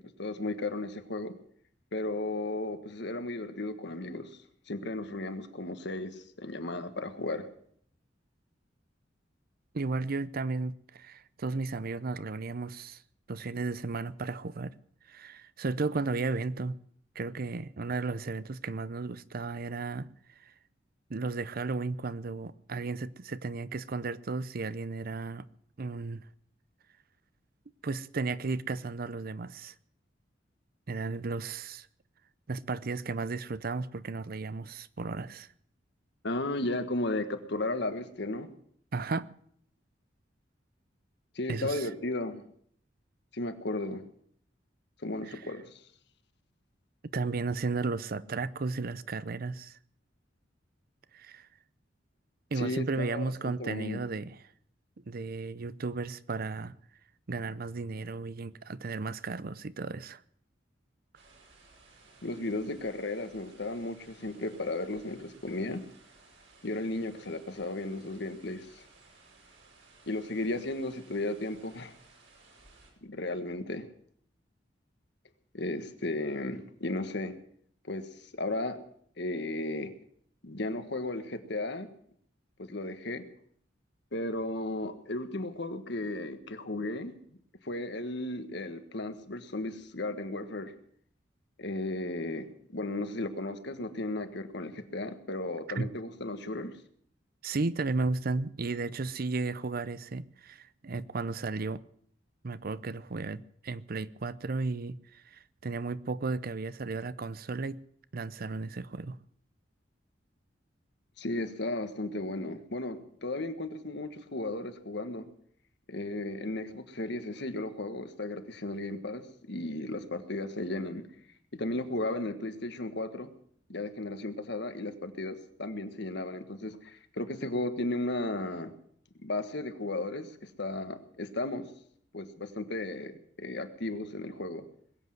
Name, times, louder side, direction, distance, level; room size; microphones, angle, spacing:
voice 1, 0.0-1.3 1.9-4.4 4.7-7.5 36.2-38.5 41.3-42.4 43.3-44.0 45.0-45.8 52.6-54.0 62.2-65.8 66.6-68.8 70.1-71.9 73.0-73.9 75.5-77.3 77.8-78.0 78.3-78.8 79.2-79.9 80.4-81.9 82.6-83.2 84.1-87.1 87.6-90.7 91.6-96.7 111.2-115.3 115.9-121.1 121.5-123.3 123.7-128.7 129.2-131.7 132.1-134.6, left 2 dB, 65° left, 1.5 m, -35 dB
voice 2, 9.7-13.0 13.3-14.7 15.1-16.8 17.1-20.1 20.4-20.5 21.1-25.5 25.8-26.3 27.8-29.7 30.9-31.9 32.5-35.5 38.9-39.3 41.5-41.9 45.3-45.4 47.1-49.8 51.1-51.5 52.5-54.4 55.0-56.8 57.3-60.2 95.7-95.9 97.4-101.8 102.4-107.8 108.1-109.2, right 3 dB, 55° right, 0.6 m, -34 dB
sound 1, 61.2-72.9, right 3 dB, 70° right, 4.8 m, -59 dB
21.0 x 8.3 x 7.7 m
head